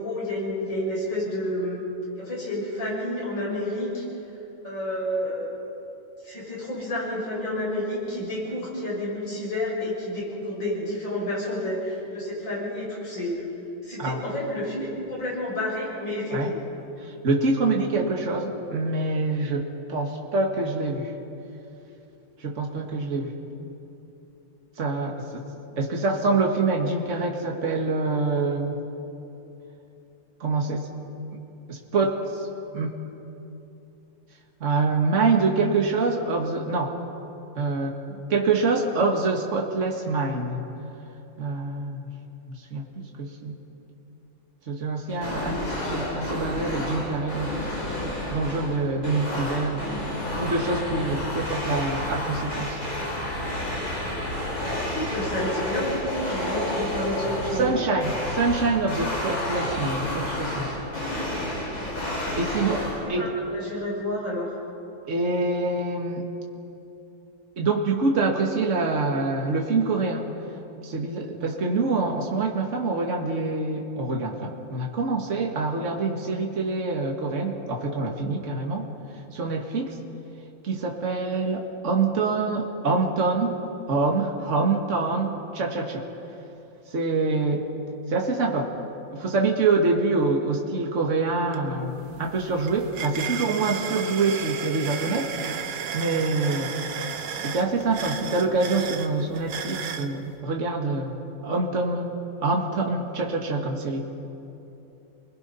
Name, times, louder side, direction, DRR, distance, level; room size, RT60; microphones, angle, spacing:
voice 1, 0.0-1.8 2.1-4.0 4.6-5.5 6.2-13.4 13.8-16.6 45.4-45.8 54.6-57.8 63.0-64.5, left 1 dB, 65° left, -5 dB, 7.9 m, -30 dB
voice 2, 17.0-21.1 22.4-23.3 24.8-25.4 25.8-28.7 30.4-30.9 31.7-32.2 32.7-32.9 34.6-36.9 37.6-40.6 41.4-42.1 42.7-43.6 44.7-47.5 48.3-49.9 50.3-52.8 57.6-60.8 62.4-63.3 65.1-66.3 67.6-70.3 70.8-78.9 79.3-80.0 80.6-83.6 83.9-86.0 86.9-87.6 88.1-88.7 89.1-95.3 95.9-96.8 97.4-102.1 102.4-104.0, right 3 dB, 40° right, 0 dB, 2.1 m, -25 dB
sound 1, 45.1-63.0, left 1 dB, 40° left, 5.6 m, -30 dB
sound 2, 91.5-91.6 91.9-100.1, right 7 dB, 70° right, 1.6 m, -34 dB
28.0 x 21.5 x 5.7 m, 2.9 s
omnidirectional pair, 2.1 m